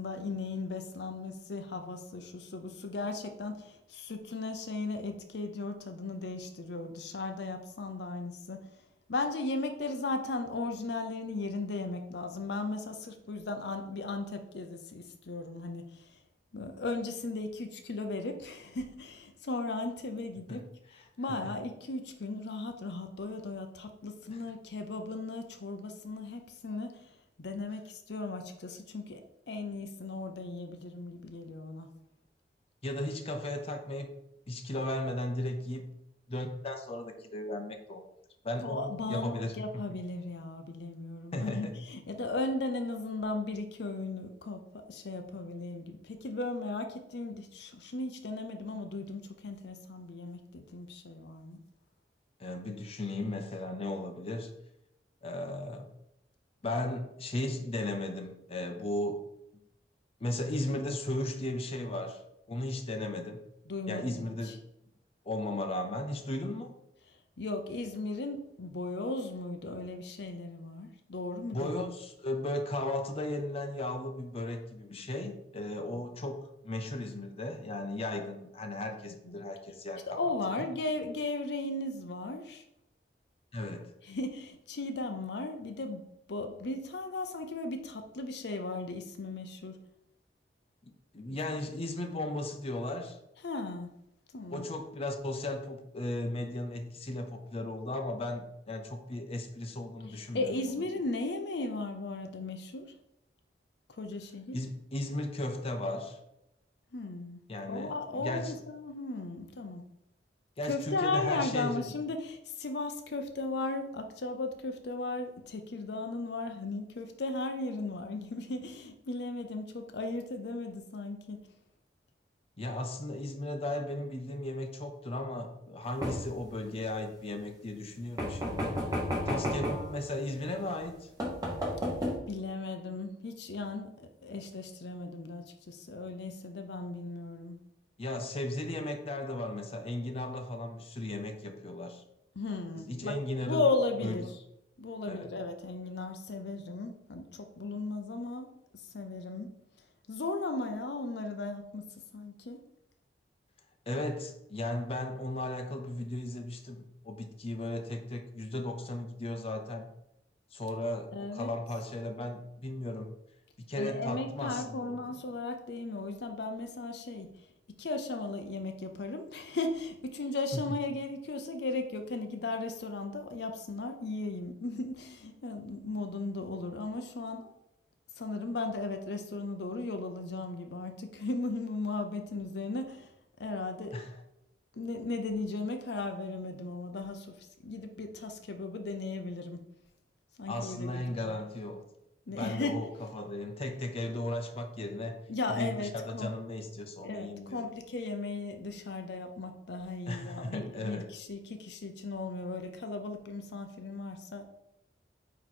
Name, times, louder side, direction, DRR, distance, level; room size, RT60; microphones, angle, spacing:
voice 1, 0.0-8.6 9.1-16.1 16.5-20.6 20.9-27.1 27.4-29.2 29.5-31.9 38.6-51.6 63.7-64.5 67.4-71.9 79.3-79.4 80.1-82.6 84.0-86.0 86.3-89.8 93.4-93.9 94.3-94.7 100.1-102.9 103.9-104.6 106.9-107.4 107.7-109.9 110.7-121.4 132.3-137.6 142.4-143.1 143.4-144.4 144.8-148.5 148.9-149.5 150.1-151.9 152.1-152.6 161.1-161.5 163.8-167.3 167.8-177.5 178.2-183.1 183.4-184.0 184.7-189.6 190.4-191.4 192.3-192.8 195.3-196.3 197.0-204.4, left 3 dB, 70° left, 6 dB, 0.6 m, -36 dB
voice 2, 32.8-34.1 34.5-35.9 36.3-38.1 38.4-39.8 41.3-41.7 52.4-54.5 55.2-55.9 56.6-59.2 60.2-62.2 62.5-63.4 63.9-64.6 65.2-66.8 71.5-80.2 80.6-80.7 83.5-83.9 91.1-93.2 94.5-100.5 104.5-106.2 107.5-108.6 110.6-111.9 122.6-128.8 129.3-131.1 138.0-142.0 142.8-143.6 144.0-144.3 145.1-145.3 153.9-159.9 160.5-163.1 163.6-164.9 170.5-170.6 183.9-184.1 190.5-191.9 192.3-195.2 195.5-197.7 200.1-201.1, left 1 dB, 35° left, 5 dB, 0.7 m, -36 dB
sound 1, 126.0-126.5 128.2-129.9 130.7-130.8 131.2-132.2, equal, 20° right, 1.4 m, -32 dB
8.9 x 3.0 x 4.2 m, 0.82 s
head